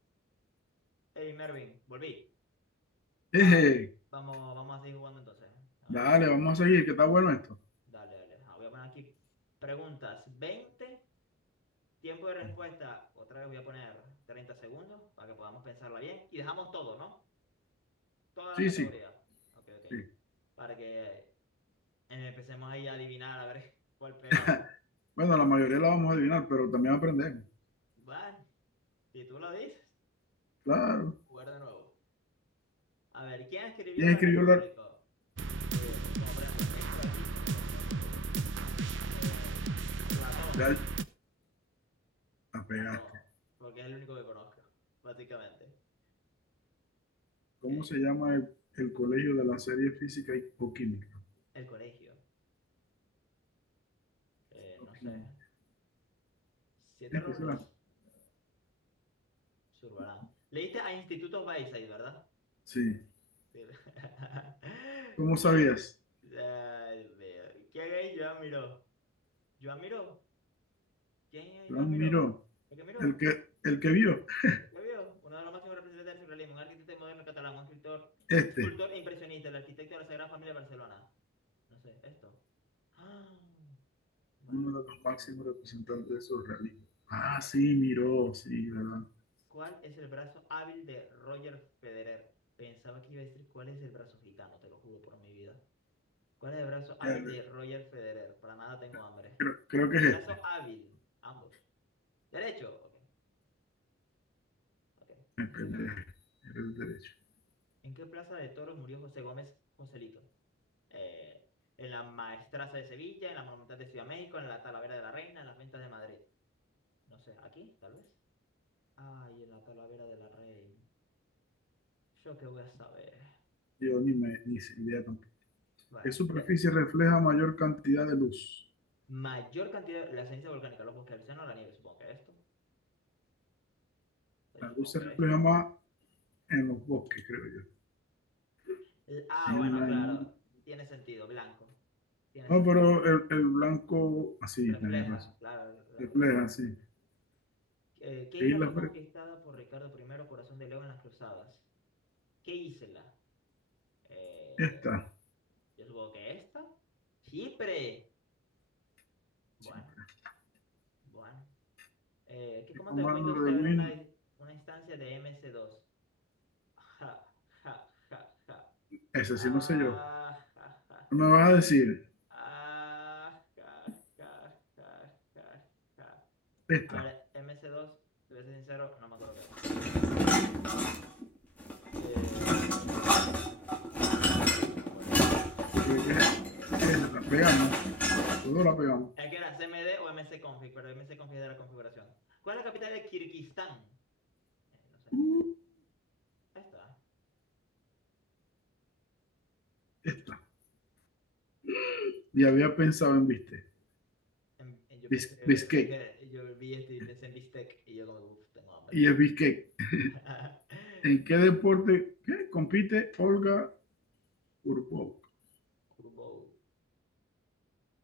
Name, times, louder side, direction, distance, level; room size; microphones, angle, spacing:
voice 1, 1.2-2.2 3.4-3.6 4.1-6.7 7.9-9.1 9.6-11.0 12.0-17.1 18.4-19.1 19.7-20.0 20.6-21.2 22.1-23.7 24.0-24.6 28.0-28.4 29.1-29.8 31.3-31.9 33.1-34.9 35.7-38.4 39.1-39.6 40.1-40.7 42.7-43.2 43.6-44.5 45.0-45.7 47.7-48.1 51.5-52.2 54.5-55.4 57.0-57.6 59.8-60.2 60.5-62.2 63.5-65.7 66.2-68.7 69.6-70.1 71.3-72.1 72.7-73.2 74.7-78.0 78.6-81.0 81.7-82.3 82.9-83.8 84.4-84.7 85.2-85.3 87.6-87.7 89.5-92.2 92.6-95.6 96.4-99.4 100.0-100.9 101.2-101.5 102.3-102.9 105.1-105.2 105.6-105.8 107.8-109.5 109.8-110.2 110.9-111.4 111.8-116.2 117.1-118.1 119.0-120.8 122.2-123.4 125.9-126.1 126.3-126.5 129.1-132.4 134.5-135.4 138.8-140.3 140.7-141.7 142.3-142.9 144.7-146.2 148.0-151.5 152.4-153.1 154.1-155.0 155.8-156.7 157.2-158.0 159.6-160.0 161.0-161.5 162.3-164.1 164.4-165.7 166.8-167.2 167.5-167.8 168.1-168.6 169.3-171.0 172.3-175.1 175.4-175.6 176.0-176.2 176.9-177.9 178.3-179.5 182.0-183.3 184.2-185.2 185.6-185.9 186.4-186.8 189.2-192.1 192.4-193.9 194.7-195.1 196.5-196.9 204.6-209.0 210.1-211.1 216.0-216.5, left 2 dB, 70° left, 3.7 m, -44 dB
voice 2, 3.3-3.9 5.9-7.4 18.6-18.9 19.9-20.0 24.3-24.6 25.2-27.4 30.7-31.1 34.0-34.6 40.6-40.8 42.5-43.0 47.6-48.5 48.8-51.0 55.0-55.2 57.1-57.6 62.7-63.0 65.2-65.8 71.7-72.3 73.0-73.4 73.6-74.6 78.3-78.7 84.5-86.7 87.1-89.1 97.0-97.3 99.4-100.1 105.4-106.0 106.4-107.0 123.8-125.2 126.0-128.6 134.6-135.7 136.5-137.6 138.7-138.8 139.5-140.2 142.5-145.2 146.0-146.7 148.4-148.9 154.6-155.0 162.9-163.9 169.1-169.9 171.1-172.0 176.7-177.0 185.7-186.2 186.8-187.7 188.4-189.1 195.1-195.5 200.0-200.4 201.6-203.6 205.1-205.9 208.9-210.1 211.0-213.7 214.6-215.1, left 3 dB, 55° left, 1.1 m, -27 dB
sound 1, 35.4-41.0, right 3 dB, 65° right, 0.8 m, -35 dB
sound 2, 179.6-181.3 181.6-188.6, equal, 10° left, 2.7 m, -30 dB
17.0 x 8.6 x 3.9 m
head